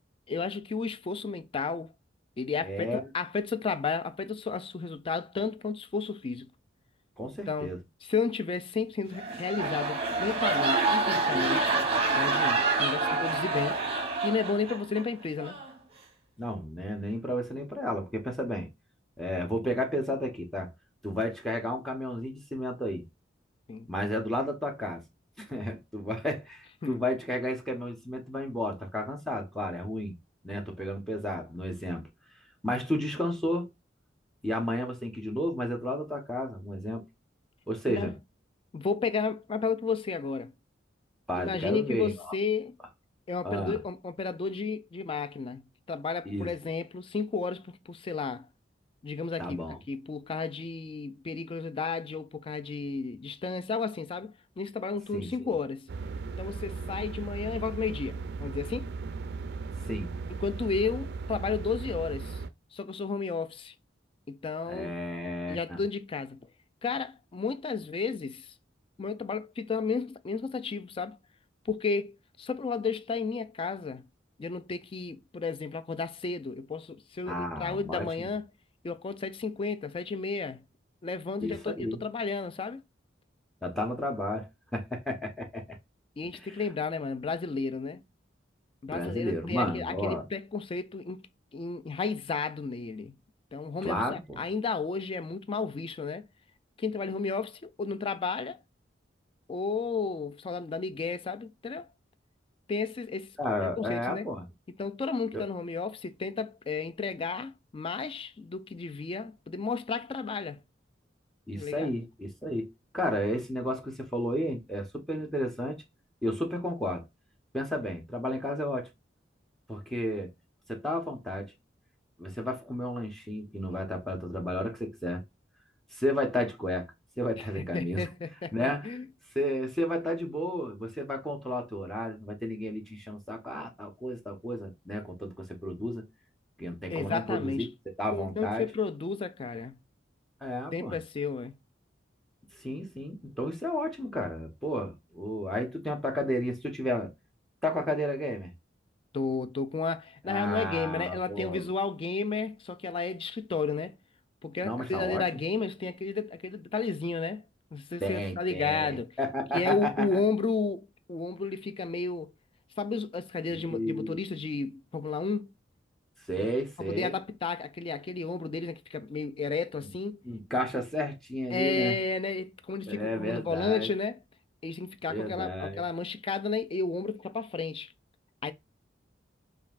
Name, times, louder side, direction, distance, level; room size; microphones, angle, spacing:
voice 1, 0.3-1.9 2.4-6.5 7.5-11.8 12.1-15.7 23.7-23.9 26.8-27.0 37.9-38.1 38.7-40.5 41.4-42.8 43.3-48.5 49.0-49.6 49.9-55.9 56.4-58.9 60.4-62.4 62.7-63.7 64.3-64.9 65.5-66.4 66.8-68.5 69.0-71.2 71.7-74.1 74.4-78.5 78.8-80.6 81.0-82.8 86.2-88.0 88.8-91.3 91.5-93.2 93.5-96.3 96.8-98.6 99.5-101.9 102.7-103.3 103.8-104.3 104.8-110.6 111.5-111.9 127.7-129.0 136.9-137.7 138.1-139.8 140.7-141.6 149.1-154.0 154.4-157.4 157.7-159.1 159.5-162.3 162.8-165.5 166.4-166.5 166.9-170.2 171.5-174.2 174.6-177.9 178.4-178.5, left 4 dB, 30° left, 0.3 m, -32 dB
voice 2, 2.6-3.0 7.2-7.8 16.4-18.7 19.2-20.7 21.0-23.0 23.9-25.0 25.4-30.1 30.4-32.0 32.6-33.7 34.4-37.0 37.7-38.1 41.3-42.3 43.4-43.8 46.3-46.5 49.4-49.8 55.1-55.5 59.9-60.1 64.7-65.8 77.3-78.3 81.4-82.0 83.6-85.6 88.9-90.2 93.8-94.4 103.4-104.5 105.3-105.4 111.5-115.8 116.2-117.0 117.5-118.9 119.7-120.3 120.7-121.5 122.2-125.2 126.0-126.9 127.2-128.1 128.5-128.9 129.4-136.1 136.6-137.7 138.0-138.7 140.4-141.0 142.6-147.1 147.6-148.5 150.3-151.6 154.6-155.2 158.0-160.2 163.5-164.2 166.3-167.1 170.2-172.0 172.9-173.9 175.1-175.8, left 1 dB, ahead, 0.7 m, -32 dB
sound 1, 9.1-15.0 15.4-15.7, right 3 dB, 35° right, 0.8 m, -27 dB
sound 2, 55.9-62.5, right 4 dB, 60° right, 0.4 m, -37 dB
5.3 x 2.4 x 2.3 m
head